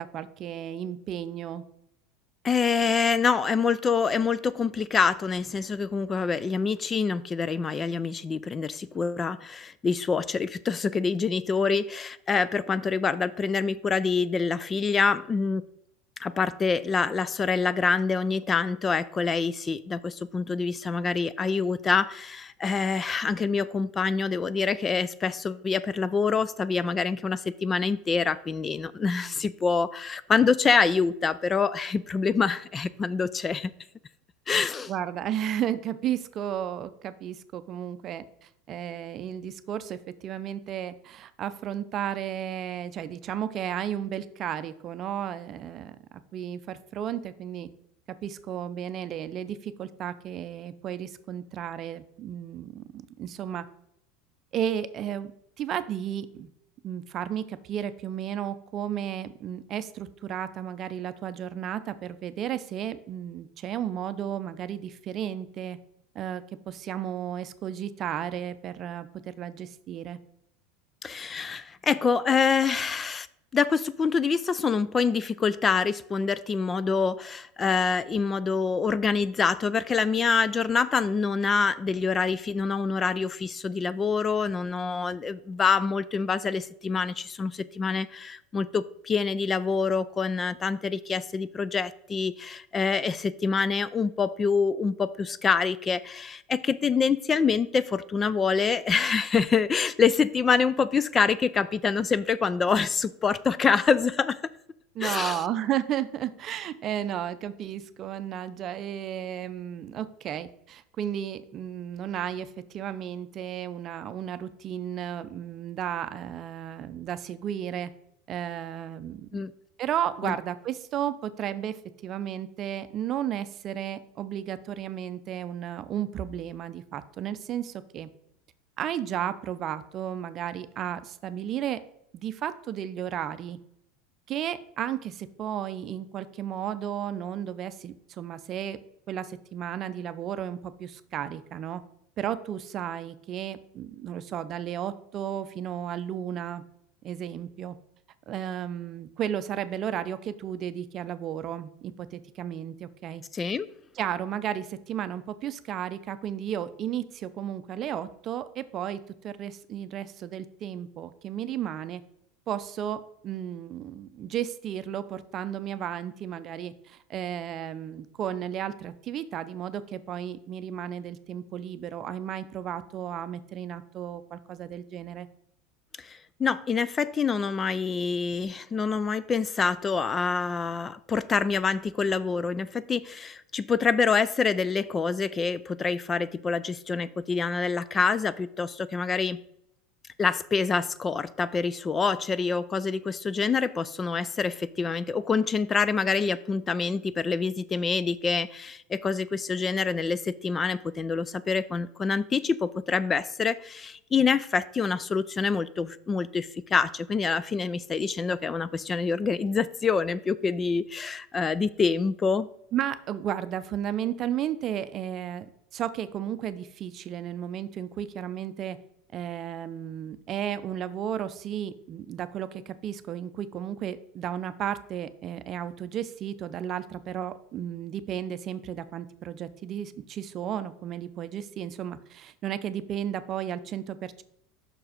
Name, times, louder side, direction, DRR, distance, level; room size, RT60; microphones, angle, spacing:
voice 1, 0.0-1.6 29.1-29.4 34.9-46.0 46.3-47.7 48.2-53.6 54.5-55.3 55.6-56.5 56.8-65.8 66.1-70.2 105.0-117.9 118.3-119.3 119.8-128.1 128.8-131.8 132.1-133.6 134.3-138.8 139.1-141.8 142.2-146.6 147.0-147.8 148.3-153.2 154.0-162.0 162.5-175.3 212.7-218.8 219.1-234.2, right 10 dB, 45° right, 12 dB, 0.5 m, -33 dB
voice 2, 2.4-15.7 16.2-33.7 34.5-34.9 71.0-73.3 73.5-104.4 105.0-105.4 119.3-119.5 120.2-120.3 153.3-153.7 176.0-189.4 190.2-212.5, left 5 dB, 25° left, 16 dB, 0.3 m, -26 dB
6.1 x 4.6 x 5.0 m, 0.76 s
supercardioid pair, 105°, 0 cm